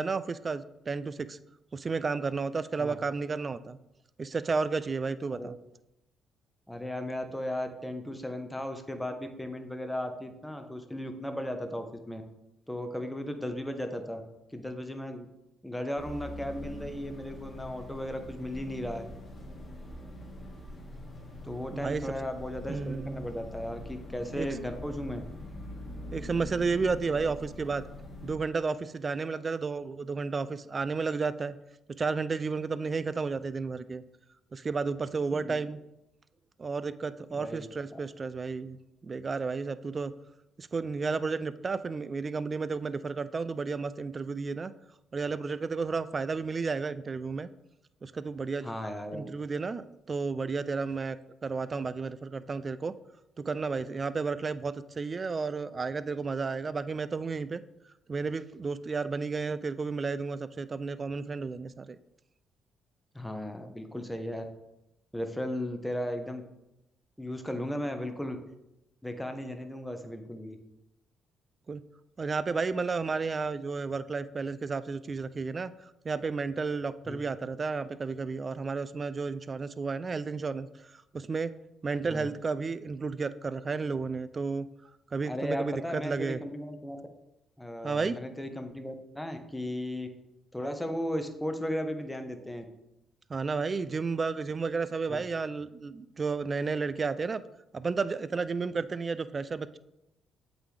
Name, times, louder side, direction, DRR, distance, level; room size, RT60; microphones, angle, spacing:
voice 1, 0.0-1.4 1.7-3.8 4.2-5.6 21.7-22.0 22.7-23.3 24.3-24.5 26.1-27.8 28.2-31.6 32.0-34.0 34.5-35.8 36.6-38.8 39.0-40.1 40.6-44.7 45.1-47.5 48.0-48.7 49.1-51.2 51.4-52.9 53.4-57.6 58.1-62.0 71.7-71.8 72.2-81.5 81.8-84.7 85.1-86.4 87.8-88.2 93.3-97.4 97.7-99.8, right 4 dB, 40° right, 15 dB, 0.3 m, -32 dB
voice 2, 6.7-12.2 12.7-14.2 14.5-15.3 15.6-19.0 21.4-25.2 35.3-35.6 37.3-38.0 48.6-49.3 63.1-64.4 65.1-66.4 67.2-68.4 69.0-70.6 77.0-77.2 82.1-82.3 85.2-87.0 87.6-90.1 90.5-92.7 95.1-95.2, left 1 dB, 5° left, 6 dB, 0.9 m, -36 dB
sound 1, 16.0-28.3, left 1 dB, 40° left, 1.7 m, -43 dB
7.8 x 4.0 x 3.4 m, 0.88 s
supercardioid pair, 55°, 0 cm